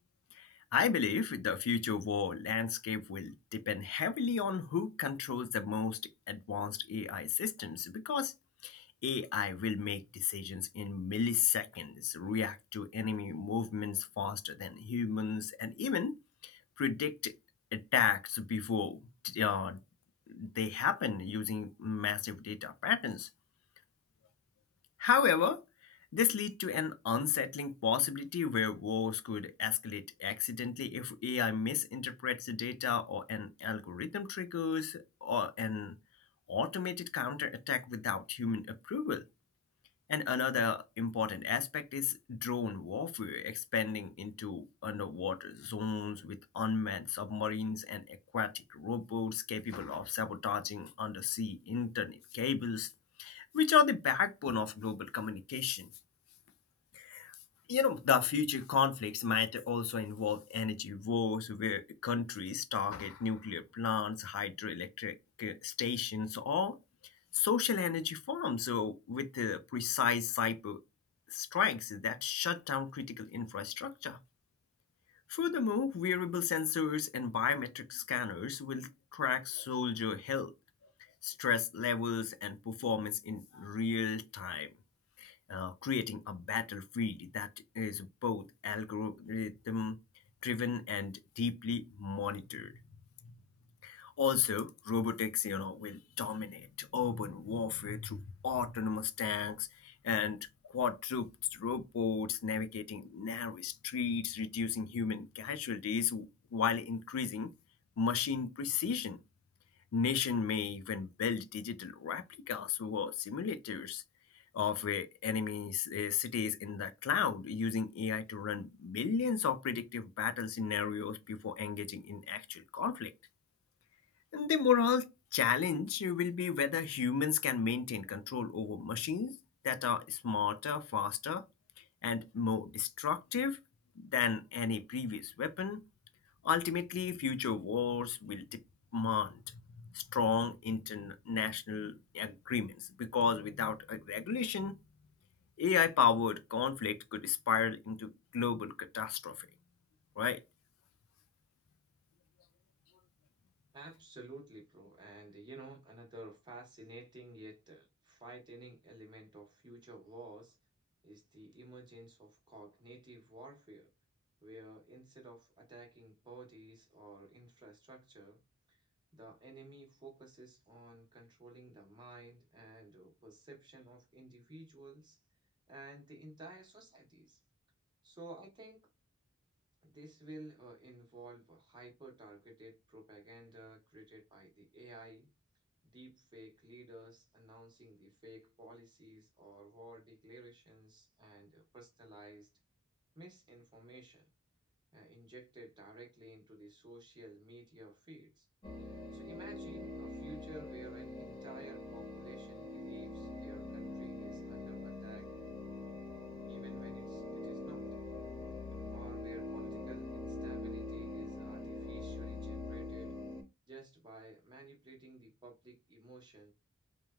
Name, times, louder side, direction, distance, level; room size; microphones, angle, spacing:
voice 1, 0.3-6.0 6.3-8.3 8.6-16.1 16.4-17.3 17.7-19.8 20.3-23.3 25.0-25.6 26.1-35.9 36.5-39.2 40.1-52.9 53.2-55.9 56.9-57.3 57.7-66.8 67.3-70.8 71.3-74.2 75.3-80.5 81.2-84.7 85.2-87.5 87.8-90.0 90.4-92.7 93.8-107.5 108.0-109.2 109.9-114.0 114.5-123.1 124.3-129.4 129.6-131.4 132.0-133.6 134.0-135.8 136.4-138.4 138.9-139.4 139.9-144.7 145.6-149.5 150.2-150.4, left 7 dB, 80° left, 0.3 m, -34 dB
voice 2, 153.7-160.6 161.0-163.9 164.4-168.4 168.7-168.8 169.1-175.2 175.7-177.4 178.0-178.8 179.8-185.3 185.8-192.5 193.1-194.3 194.9-198.5 198.8-205.3 206.5-207.9 208.9-213.2 213.7-216.5, right 2 dB, 20° right, 0.9 m, -54 dB
sound 1, 198.6-213.4, left 2 dB, 20° left, 0.6 m, -44 dB
3.1 x 2.1 x 2.3 m
head